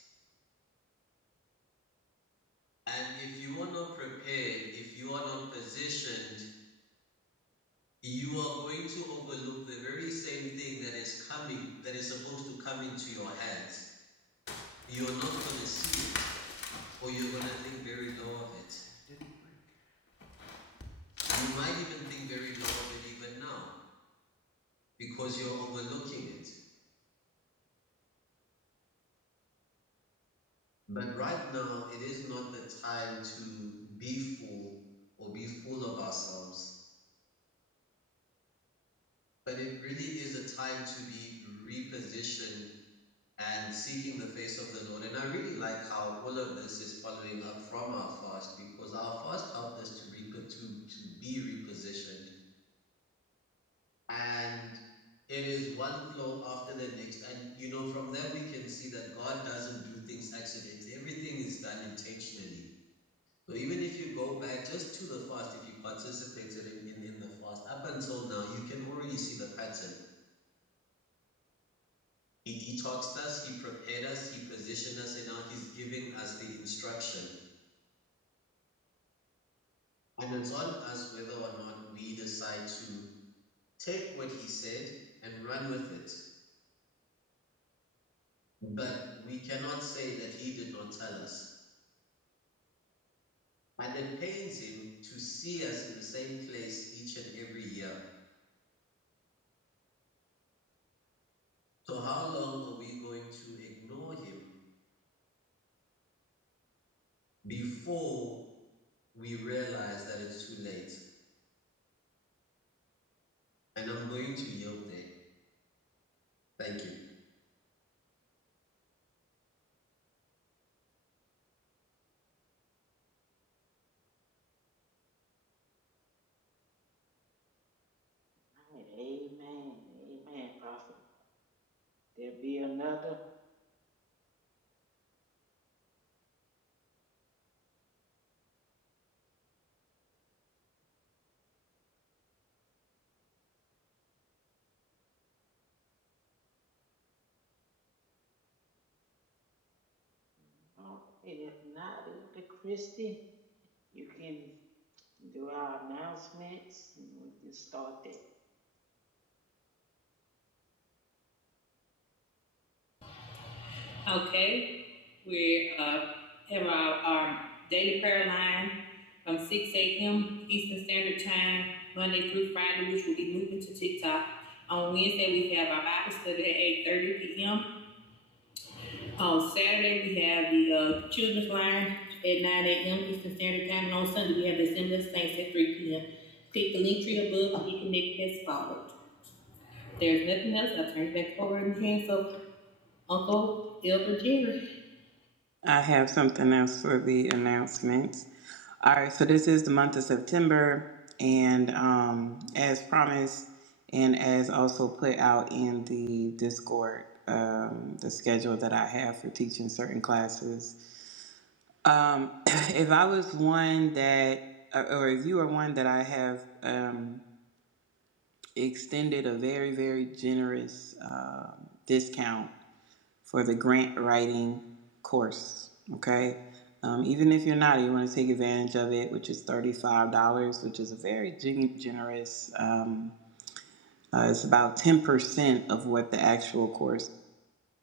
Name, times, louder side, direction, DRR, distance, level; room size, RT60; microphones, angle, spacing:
voice 1, 2.9-6.5 8.0-13.8 14.9-16.3 17.0-18.8 21.3-23.7 25.0-26.5 30.9-34.7 35.2-36.7 39.5-42.6 43.4-52.3 54.1-54.7 55.3-62.6 63.5-70.0 72.4-77.3 80.2-83.0 83.8-84.9 85.2-86.2 88.6-91.4 93.8-98.0 101.8-104.5 107.4-108.4 109.1-111.0 113.7-115.0 116.6-116.9, left 1 dB, 75° left, -1 dB, 3.4 m, -40 dB
sound 1, 14.5-19.7 20.1-23.2, left 4 dB, 55° left, 1.7 m, -40 dB
voice 2, 128.7-130.8 132.2-133.2 150.8-153.1 153.9-154.5 155.2-158.2, right 2 dB, 35° right, 3 dB, 0.9 m, -43 dB
voice 3, 163.0-164.6 165.2-166.0 166.5-167.4 167.7-168.7 169.3-171.7 171.9-177.6 178.6-181.9 182.2-188.8 189.6-192.4 193.1-193.5 193.8-194.8, left 1 dB, 30° left, 0 dB, 1.4 m, -30 dB
voice 4, 195.6-200.8 201.2-203.4 203.9-211.3 211.8-214.4 214.7-217.2 218.6-221.5 221.9-222.5 223.3-224.6 225.0-226.4 226.8-233.1 234.1-237.1, right 6 dB, 60° right, 14 dB, 0.4 m, -27 dB
16.0 x 11.5 x 2.2 m, 1.1 s
head